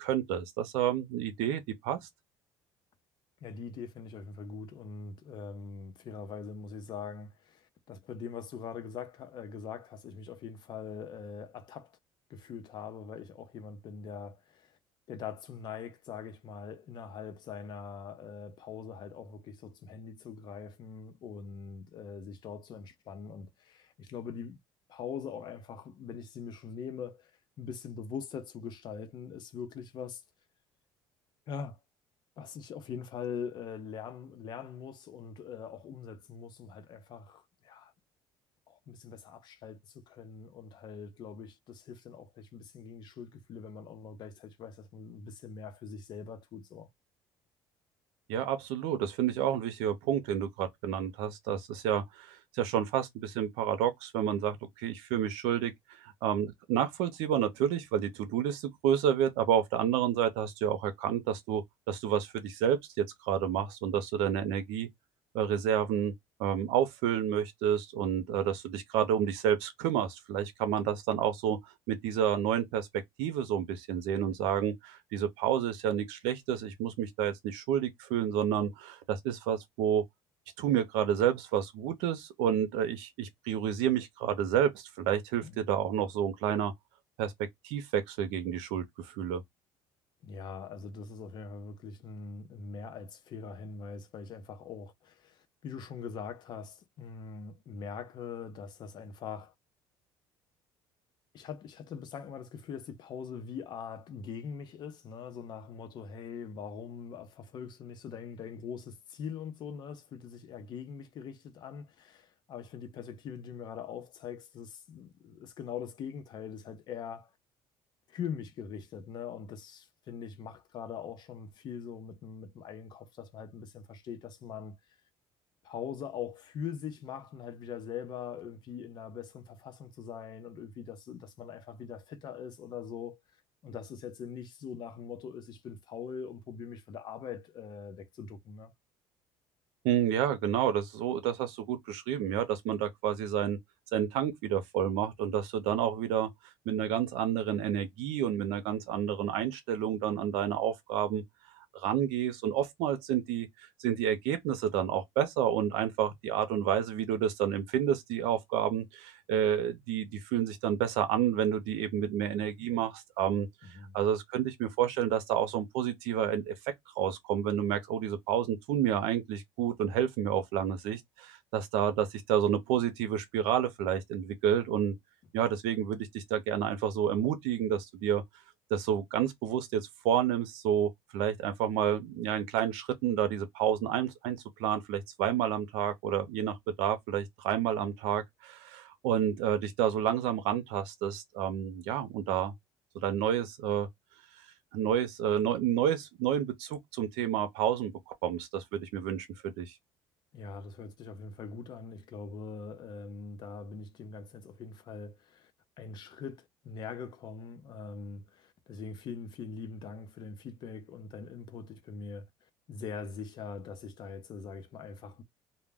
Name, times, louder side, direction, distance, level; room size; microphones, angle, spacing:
voice 1, 0.0-2.0 48.3-55.7 56.0-64.9 65.3-66.1 66.4-71.6 71.9-72.9 73.2-80.0 80.6-86.7 87.2-87.3 87.6-89.4 139.8-143.6 143.9-146.3 146.7-151.2 151.7-153.5 153.8-163.5 163.9-166.5 167.0-174.9 175.3-178.2 178.7-192.5 192.9-193.9 194.7-197.9 198.2-199.7, right 10 dB, 90° right, 0.5 m, -30 dB
voice 2, 3.4-12.0 12.3-14.8 15.1-24.6 24.9-27.3 27.6-30.2 31.5-31.8 32.4-37.9 38.7-46.9 85.4-85.7 90.2-99.5 101.3-117.3 118.1-124.8 125.6-138.7 163.6-164.0 200.3-205.5 205.8-215.2, left 6 dB, 55° left, 0.6 m, -42 dB
2.1 x 2.1 x 3.3 m
cardioid pair, 105°, 9 cm